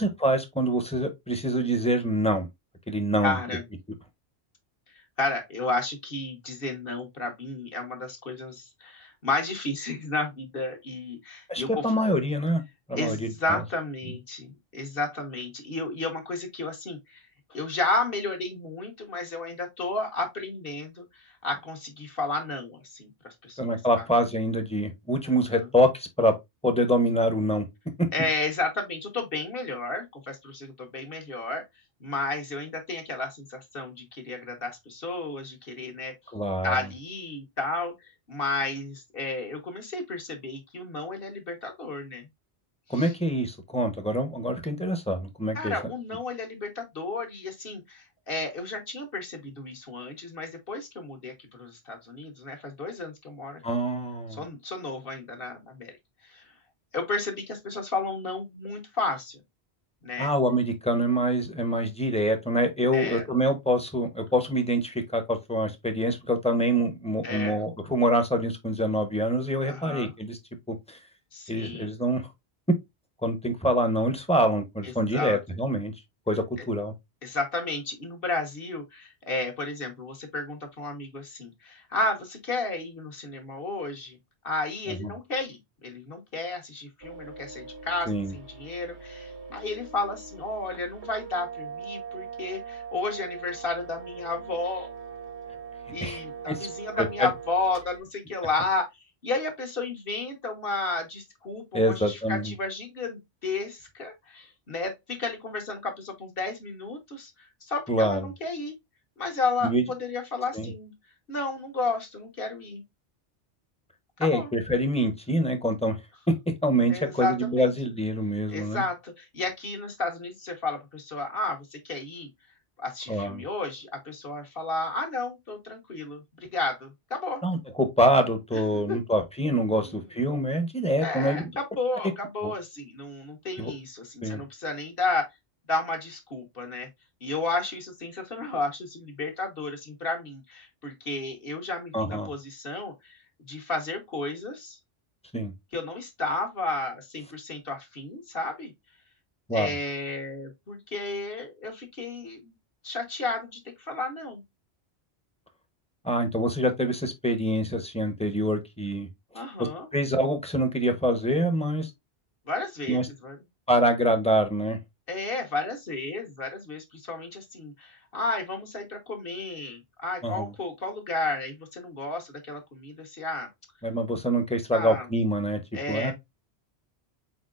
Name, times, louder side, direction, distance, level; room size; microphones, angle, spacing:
voice 1, 0.0-2.5 2.9-3.4 11.5-12.6 12.9-13.6 23.6-26.4 26.6-27.7 28.0-28.1 36.3-36.7 42.9-45.7 53.6-54.4 60.2-70.4 70.7-71.0 71.5-72.2 73.2-75.9 76.3-76.9 85.0-85.1 88.1-88.3 96.0-96.2 96.5-96.7 97.0-97.3 101.7-102.5 107.9-108.3 109.6-109.8 110.5-110.7 114.2-116.0 116.3-116.4 116.6-118.8 123.1-123.4 127.4-131.4 132.4-132.5 133.6-133.7 134.2-134.4 141.9-142.3 145.3-145.5 149.5-149.7 156.0-159.1 159.9-161.9 162.9-163.1 163.7-164.8 170.2-170.5 173.8-175.6 175.9-176.1, equal, 5° left, 0.7 m, -25 dB
voice 2, 3.2-3.6 5.2-11.9 12.9-17.2 17.5-24.0 25.2-25.7 28.1-31.6 32.0-36.1 36.6-42.3 42.9-43.1 45.5-53.6 54.3-55.9 56.2-56.4 56.9-59.4 60.0-60.3 62.9-63.3 67.2-67.6 69.7-70.1 71.3-71.9 74.8-75.4 77.2-84.2 84.4-85.6 85.8-94.9 95.9-98.9 99.2-107.3 107.6-108.7 109.2-110.9 111.3-112.8 114.2-114.5 116.9-117.7 118.5-122.3 122.8-127.4 128.5-129.0 129.8-130.0 131.0-135.3 135.7-136.9 137.2-144.8 145.7-148.7 149.5-152.5 152.8-154.4 159.3-159.9 162.5-163.4 165.1-173.5 174.7-175.1 175.7-176.1, left 3 dB, 60° left, 1.5 m, -32 dB
sound 1, 87.0-98.0, right 6 dB, 85° right, 1.5 m, -41 dB
4.5 x 4.3 x 2.4 m
omnidirectional pair, 1.1 m